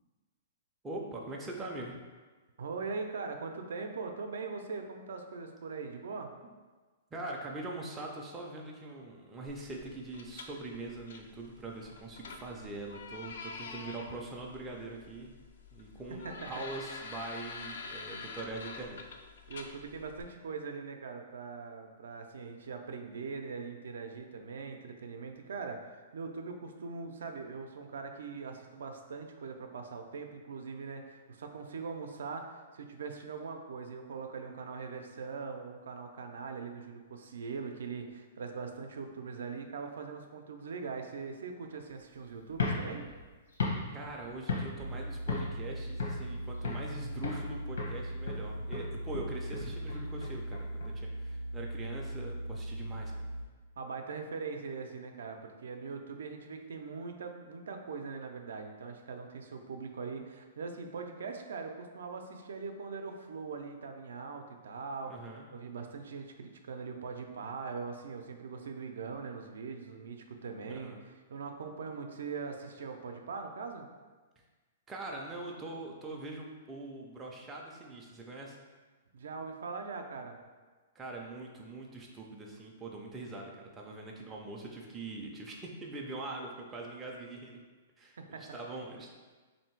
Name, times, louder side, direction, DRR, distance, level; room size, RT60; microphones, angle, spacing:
voice 1, 0.8-2.0 7.1-15.3 15.7-19.0 43.9-53.3 65.1-65.5 70.6-71.0 74.9-78.6 81.0-87.6 88.0-89.1, right 2 dB, 10° right, -2 dB, 0.3 m, -43 dB
voice 2, 2.6-6.3 16.2-16.5 19.5-43.0 53.8-65.2 65.5-70.9 71.3-73.9 79.1-80.4 88.2-88.4, right 5 dB, 80° right, 5 dB, 0.5 m, -41 dB
sound 1, 9.5-20.2, left 4 dB, 65° left, 0.4 m, -47 dB
sound 2, 42.5-45.0 45.3-45.6 46.0-46.9 47.2-47.5 47.8-50.9, left 3 dB, 85° left, 0.9 m, -36 dB
sound 3, 44.8-53.4, right 1 dB, 35° right, 0.7 m, -39 dB
3.3 x 2.7 x 4.4 m, 1.3 s
hypercardioid pair, 180°, 0 cm